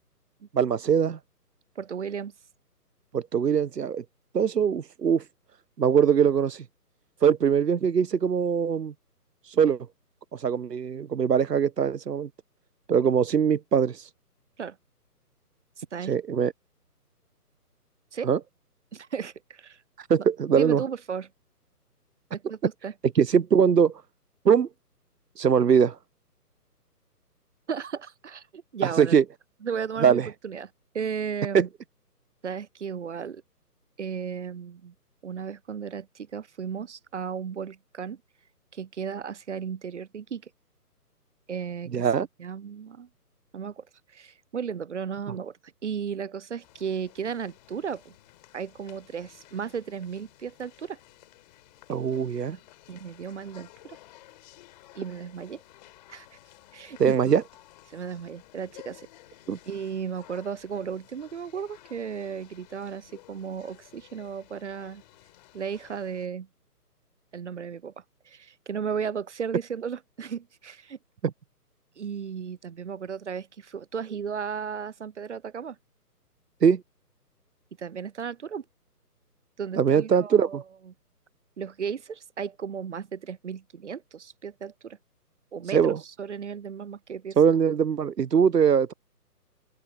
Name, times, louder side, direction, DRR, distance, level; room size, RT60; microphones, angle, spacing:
voice 1, 0.5-1.2 3.1-4.0 4.3-5.2 5.8-6.6 7.2-8.9 9.5-9.9 10.4-12.3 12.9-14.0 16.1-16.5 18.2-18.4 20.1-20.8 23.2-23.9 24.4-24.7 25.4-26.0 28.8-29.2 30.0-30.3 31.5-31.6 41.9-42.3 51.9-52.6 57.0-57.4 59.5-59.6 71.2-71.3 76.6-76.8 79.8-80.6 85.7-86.0 87.4-88.9, right 7 dB, 80° right, 1.0 m, -22 dB
voice 2, 1.8-2.3 14.6-14.8 15.8-16.1 18.1-18.3 18.9-19.8 20.6-21.3 22.3-22.9 27.7-29.2 29.6-30.7 30.9-31.7 32.4-33.4 34.0-34.9 35.2-38.2 38.7-40.5 41.5-43.1 43.5-43.9 44.1-45.6 45.8-48.1 48.5-51.0 52.9-54.0 54.9-55.6 56.1-56.3 56.7-57.3 57.9-59.1 59.7-65.0 65.5-66.5 67.3-67.9 68.3-71.0 72.0-75.8 77.8-78.6 79.6-80.6 81.6-85.0 85.5-87.4, right 7 dB, 50° right, 0.6 m, -35 dB
sound 1, 46.6-66.3, left 15 dB, 25° left, 4.4 m, -54 dB
open air
figure-of-eight pair, 150°, 47 cm